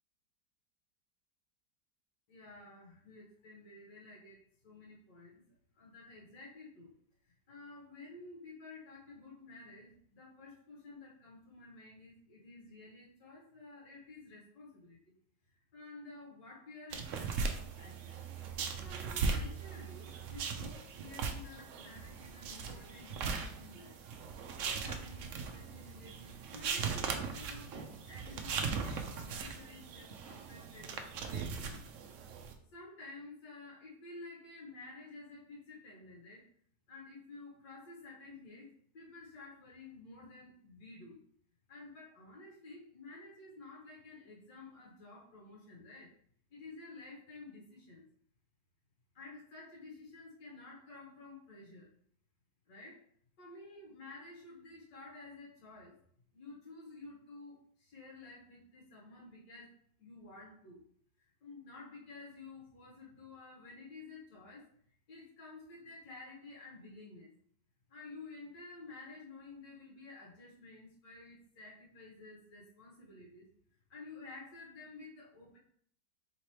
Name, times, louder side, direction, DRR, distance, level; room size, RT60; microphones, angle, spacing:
voice 1, 2.3-5.4 5.7-6.9 7.5-15.1 15.7-18.2 18.8-24.0 24.8-31.8 32.7-36.4 36.9-38.7 38.9-41.2 41.7-46.1 46.5-48.1 49.2-51.9 52.7-53.0 53.4-56.0 56.3-60.8 61.4-64.7 65.1-67.3 67.9-73.5 73.9-75.6, left 3 dB, 75° left, -4 dB, 1.8 m, -52 dB
sound 1, 16.9-32.5, right 5 dB, 80° right, 0.7 m, -39 dB
4.7 x 3.8 x 2.9 m, 0.64 s
omnidirectional pair, 1.9 m